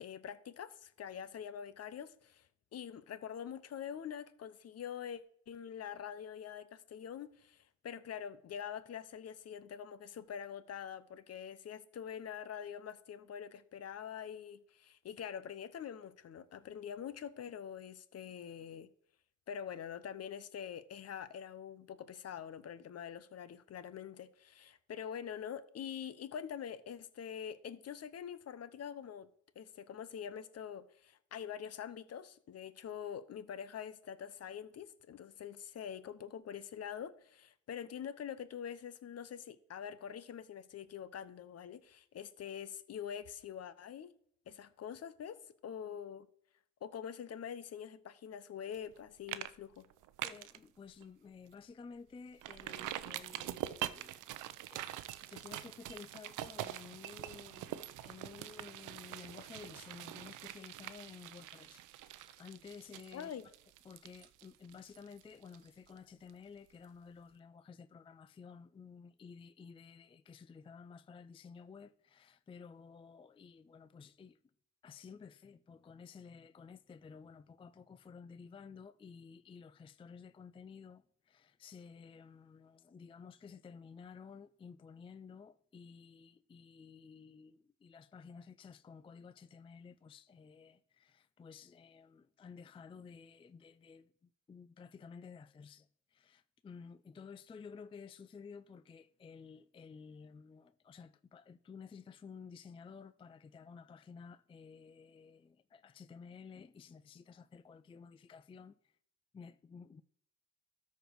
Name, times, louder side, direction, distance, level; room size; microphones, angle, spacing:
voice 1, 0.0-2.4 2.7-18.9 19.5-29.3 29.5-44.1 44.5-46.3 46.8-49.8 63.1-63.5, left 8 dB, 55° left, 0.9 m, -45 dB
sound 1, 48.7-49.0 49.3-49.5 49.8-50.6 51.0-51.1 51.5-51.6 52.4-66.0 66.3-66.4, right 14 dB, 85° right, 0.6 m, -44 dB
voice 2, 50.2-54.2 54.7-55.0 55.3-63.3 63.8-74.4 74.8-108.9 109.3-110.0, left 5 dB, 20° left, 0.4 m, -53 dB
13.0 x 4.6 x 4.7 m
cardioid pair, 90°, 30 cm